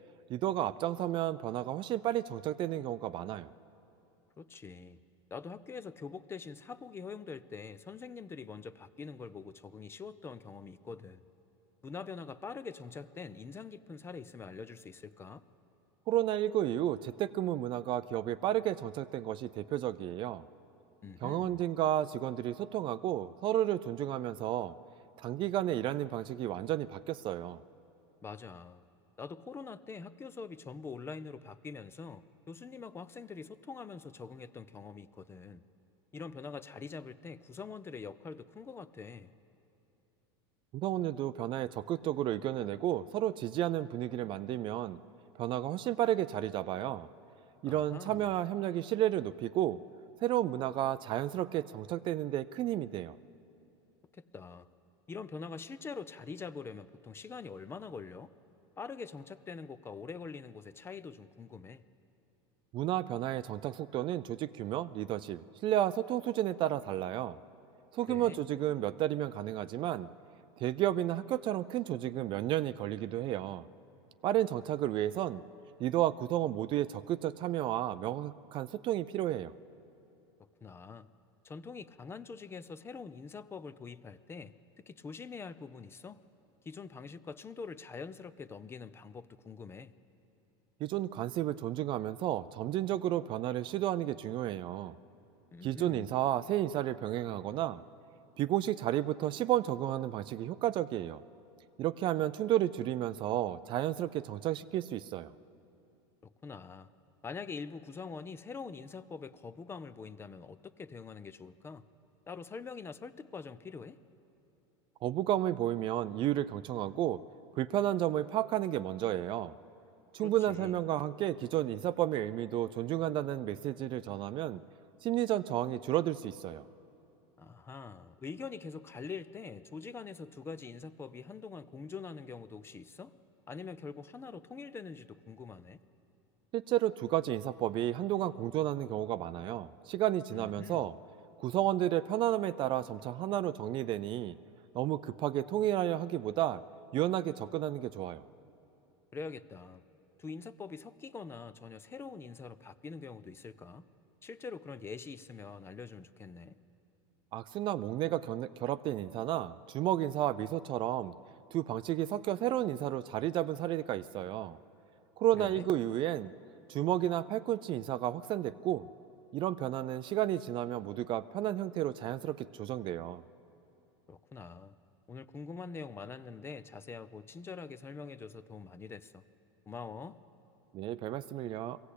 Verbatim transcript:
리더가 앞장서면 변화가 훨씬 빨리 정착되는 경우가 많아요. 그렇지. 나도 학교에서 교복 대신 사복이 허용될 때 선생님들이 먼저 바뀌는 걸 보고 적응이 쉬웠던 경험이 있거든. 문화 변화가 빠르게 정착된 인상 깊은 사례 있으면 알려줄 수 있을까? 코로나십구 이후 재택근무 문화가 기업에 빠르게 정착된 것이 대표적이에요. 음흠. 경영진과 직원들이 소통하고 서로를 존중하면서 단기간에 일하는 방식이 완전히 바뀌었어요. 맞아. 나도 코로나 때 학교 수업이 전부 온라인으로 바뀌면서 교수님하고 학생들이 소통하면서 적응했던 경험이 있거든. 이런 변화가 자리 잡을 때 구성원들의 역할도 큰 것 같아. 구성원들도 변화에 적극적으로 의견을 내고 서로 지지하는 분위기를 만들면 변화가 훨씬 빠르게 자리 잡아요. 이런 아하. 참여와 협력이 신뢰를 높이고 새로운 문화가 자연스럽게 정착되는 데 큰 힘이 돼요. 좋겠다. 이런 변화가 실제로 자리 잡으려면 보통 시간이 얼마나 걸려? 빠르게 정착되는 곳과 오래 걸리는 곳의 차이도 좀 궁금해. 문화 변화의 정착 속도는 조직 규모, 리더십, 신뢰와 소통 수준에 따라 달라요. 소규모 그래? 조직은 몇 달이면 가능하지만 대기업이나 학교처럼 큰 조직은 몇 년이 걸리기도 해요. 빠른 정착을 위해선 리더와 구성원 모두의 적극적 참여와 명확한 소통이 필요해요. 그렇구나. 전통이 강한 조직에서 새로운 인사법을 도입할 때 특히 조심해야 할 부분 있어? 기존 방식과 충돌을 자연스럽게 넘기는 방법도 궁금해. 기존 관습을 존중하면서 점진적으로 변화를 시도하는 게 중요해요. 기존 음, 인사와 새 인사를 병행하거나 비공식 자리부터 시범 적용하는 방식이 효과적이에요. 이렇게 하면 충돌을 줄이면서 자연스럽게 정착시킬 수 있어요. 그렇구나. 만약에 일부 구성원이 새로운 인사법에 거부감을 보인다면 어떻게 대응하는 게 좋을까? 따로 설명이나 설득 과정 필요해? 거부감을 보이면 이유를 경청하고 불편한 점을 파악하는 게 먼저예요. 충분한 그렇지. 설명과 함께 기존 인사법의 의미도 존중한다는 메시지를 전하면 심리적 저항이 줄어들 수 있어요. 아하. 의견이 계속 갈릴 때 조직 안에서 두 가지 인사법이 한동안 공존하는 경우도 혹시 있어? 아니면 결국 하나로 통일되는지도 궁금하네. 실제로 두 가지 인사법이 한동안 공존하는 경우가 많아요. 시간이 음흠. 지나면서 구성원들의 편안함에 따라 점차 하나로 정리되니 너무 급하게 통일하려 하기보다 유연하게 접근하는 게 좋아요. 그래야겠다. 두 인사법이 섞이거나 전혀 새로운 인사로 바뀌는 경우도 있을까? 실제로 그런 예시 있으면 알려주면 좋겠네. 악수나 목례가 견- 결합된 인사나 주먹 인사와 미소처럼 두 방식이 섞여 새로운 인사로 자리 잡은 사례가 있어요. 그래? 코로나십구 이후엔 주먹이나 팔꿈치 인사가 확산됐고, 이런 변화는 시간이 지나면 모두가 편한 형태로 자연스럽게 조정돼요. 그렇구나. 오늘 궁금한 내용 많았는데 자세하고 친절하게 설명해줘서 도움 많이 됐어. 고마워. 네, 별 말씀을요.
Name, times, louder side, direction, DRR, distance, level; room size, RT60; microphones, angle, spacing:
voice 1, 0.3-3.5 16.1-20.5 21.2-24.7 25.2-27.6 40.7-45.0 45.4-47.1 47.6-49.8 50.2-53.1 62.7-67.4 67.9-70.1 70.6-73.7 74.2-75.4 75.8-79.5 90.8-95.0 95.6-97.8 98.4-101.2 101.8-105.3 115.0-117.2 117.6-119.5 120.1-124.6 125.0-126.6 136.5-140.9 141.4-144.3 144.7-146.6 146.9-148.2 157.3-161.1 161.5-164.6 165.2-166.3 166.7-168.9 169.3-173.2 180.7-181.8, right 13 dB, 40° right, 16 dB, 0.4 m, -32 dB
voice 2, 4.4-5.0 5.3-11.2 11.8-15.4 21.0-21.6 28.2-28.8 29.2-35.6 36.1-39.3 47.7-48.3 54.1-54.7 55.1-58.3 58.8-61.8 68.1-68.4 80.6-81.1 81.4-84.5 84.9-86.2 86.6-89.9 95.5-96.1 106.2-106.9 107.2-111.8 112.3-114.0 120.2-120.8 127.4-133.1 133.5-135.8 140.3-140.9 149.1-149.8 150.2-153.8 154.2-156.6 165.3-165.7 174.1-174.7 175.1-179.2 179.7-180.2, left 5 dB, 20° left, 15 dB, 0.6 m, -45 dB
22.5 x 16.5 x 8.4 m, 2.9 s
supercardioid pair, 125°, 13 cm